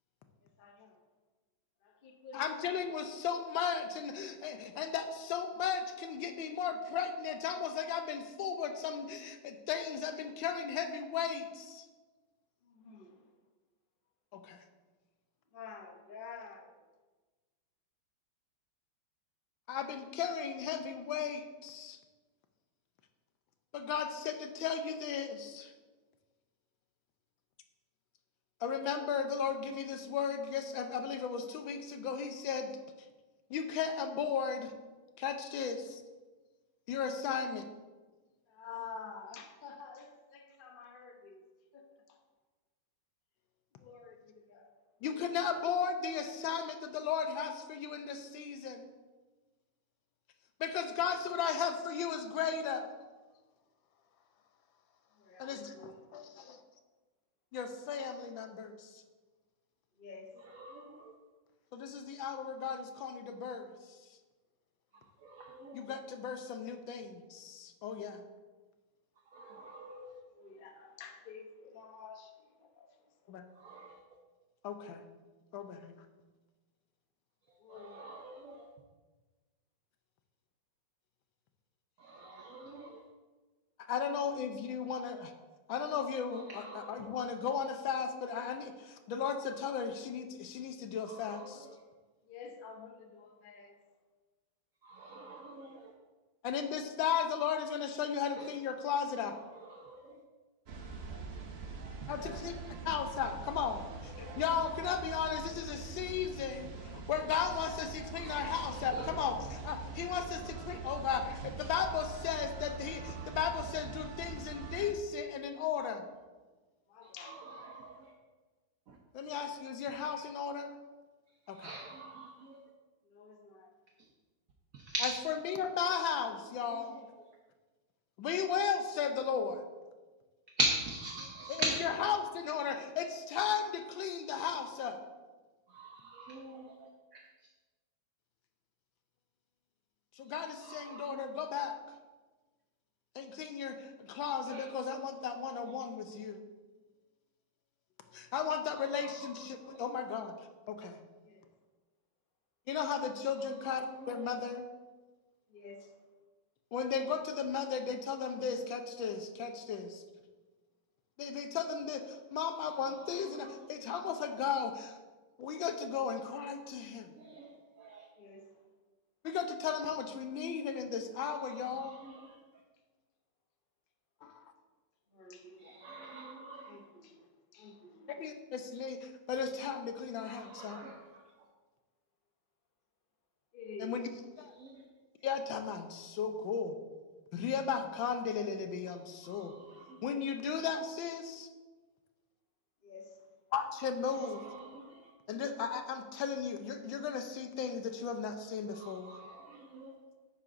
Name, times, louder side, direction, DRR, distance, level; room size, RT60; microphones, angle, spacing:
voice 1, 0.6-1.0 1.8-2.5 12.6-13.3 15.5-16.8 23.8-23.9 38.5-41.4 41.7-42.2 43.8-45.2 55.2-56.1 60.0-60.3 69.4-69.8 70.3-72.9 77.6-78.1 92.3-93.8 101.1-101.3 102.1-102.6 116.9-117.5 123.0-123.7 151.2-151.5 155.5-156.0 168.2-168.6 175.1-176.0 176.6-178.2 183.5-184.0 192.8-193.2, left 5 dB, 60° left, 4 dB, 0.5 m, -50 dB
voice 2, 2.3-11.9 14.3-14.6 19.7-22.0 23.7-25.7 28.6-32.7 33.5-34.7 35.2-36.0 36.9-37.7 45.0-48.8 50.6-52.9 55.4-56.6 57.5-59.0 61.7-64.0 65.7-68.2 73.3-73.4 74.6-75.1 75.5-75.9 83.9-85.3 85.7-91.7 96.4-99.4 102.1-102.5 102.8-116.0 119.1-120.7 121.5-121.7 125.3-127.0 128.2-129.6 131.5-135.0 140.2-141.8 143.1-146.5 148.1-150.3 150.7-151.1 152.7-154.7 156.7-160.0 161.2-165.0 165.4-167.2 169.2-172.0 174.2-174.4 178.1-180.8 183.8-184.1 184.4-184.5 185.2-186.8 187.3-189.5 190.0-191.5 193.5-194.4 195.3-199.1, left 7 dB, 75° left, 7 dB, 1.4 m, -35 dB
voice 3, 60.5-61.1 65.2-65.9 69.3-70.2 73.6-74.0 77.7-78.6 82.0-83.0 86.3-87.2 91.1-91.8 94.8-95.9 98.4-98.5 99.5-100.2 104.1-104.3 108.1-109.1 113.0-113.4 113.7-113.8 117.0-118.1 118.9-119.0 119.4-119.5 120.1-120.2 121.5-122.6 124.7-125.1 126.7-126.9 130.6-132.1 135.7-137.3 140.6-141.3 144.5-145.3 145.5-145.6 148.7-149.3 149.6-149.8 153.5-154.2 158.1-158.3 162.6-163.5 167.2-168.1 171.3-172.4 175.6-176.8 180.2-181.5 184.6-184.8 189.2-190.2 194.1-195.1 198.7-199.9, right 1 dB, 60° right, 1 dB, 1.0 m, -43 dB
sound 1, 100.7-114.9, right 4 dB, 90° right, 0.5 m, -44 dB
10.0 x 8.6 x 2.6 m, 1.3 s
omnidirectional pair, 2.2 m